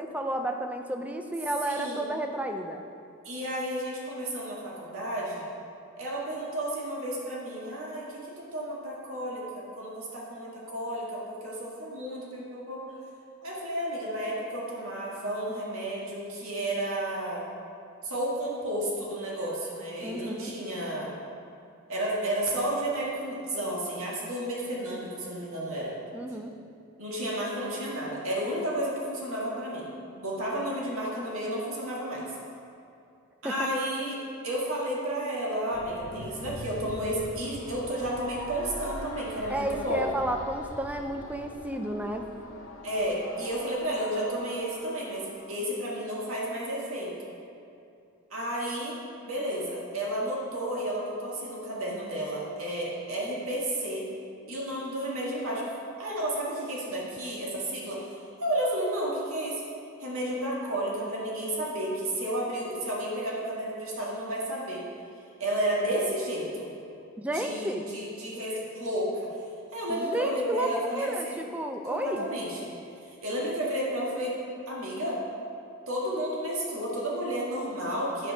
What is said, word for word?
falou abertamente sobre isso e ela Sim. era toda retraída. E aí a gente começando na faculdade, ela perguntou assim uma vez pra mim, ah, o que que tu toma pra cólica, quando você tá com muita cólica, porque eu sofro muito, aí eu falei, amiga, na época eu tomava um remédio que era só o composto do negócio, né, ele não tinha, era, era só o genéricozão, assim, ácido mefenâmico, se não me engano era, uhum. não tinha marca, não tinha nada, era a única coisa que funcionava pra mim, botava nome de marca no meio e não funcionava mais. Aí eu falei pra ela, ah, amiga, tem isso daqui, eu tomo esse, e eu já tomei Ponstan também, que era É, isso que eu ia falar, Ponstan é muito conhecido, né? É, e eu falei pra ela, eu já tomei esse também, mas esse pra mim não faz mais efeito. Aí, beleza, ela anotou e ela botou assim no caderno dela, é R P C, e o nome do remédio embaixo. Aí ela, sabe o que é isso daqui, essa sigla? Eu olhei e falei, não, o que é isso? Remédio pra cólica, pra ninguém saber, que se eu abrir, se alguém pegar meu caderno de estado não vai saber. Ela era desse jeito. Gente! De, de, de louca. É, eu lembro Gente, que loucura! Assim, tipo, oi? Eu lembro que eu falei pra ela, eu falei, amiga, todo mundo menstrua, toda mulher normal, que é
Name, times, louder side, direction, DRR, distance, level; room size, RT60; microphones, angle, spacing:
voice 1, 0.0-2.8 20.0-20.5 26.1-26.5 33.4-33.7 39.5-42.3 67.2-67.9 69.9-72.3, right 1 dB, 5° right, 4 dB, 0.4 m, -32 dB
voice 2, 1.6-2.0 3.2-5.5 6.0-9.4 9.8-12.9 13.4-17.5 18.0-21.1 21.9-25.9 27.0-29.9 30.1-32.2 33.4-34.2 34.4-40.1 42.8-47.1 48.3-54.0 54.5-55.7 56.0-58.0 58.4-59.6 60.0-64.8 65.4-66.7 67.2-69.3 69.7-71.4 71.8-72.7 73.0-74.4 74.7-75.2 75.9-78.3, right 1 dB, 75° right, -5 dB, 1.8 m, -32 dB
sound 1, 35.7-46.1, left 1 dB, 65° left, 0.8 m, -42 dB
10.5 x 5.4 x 4.7 m, 2.6 s
head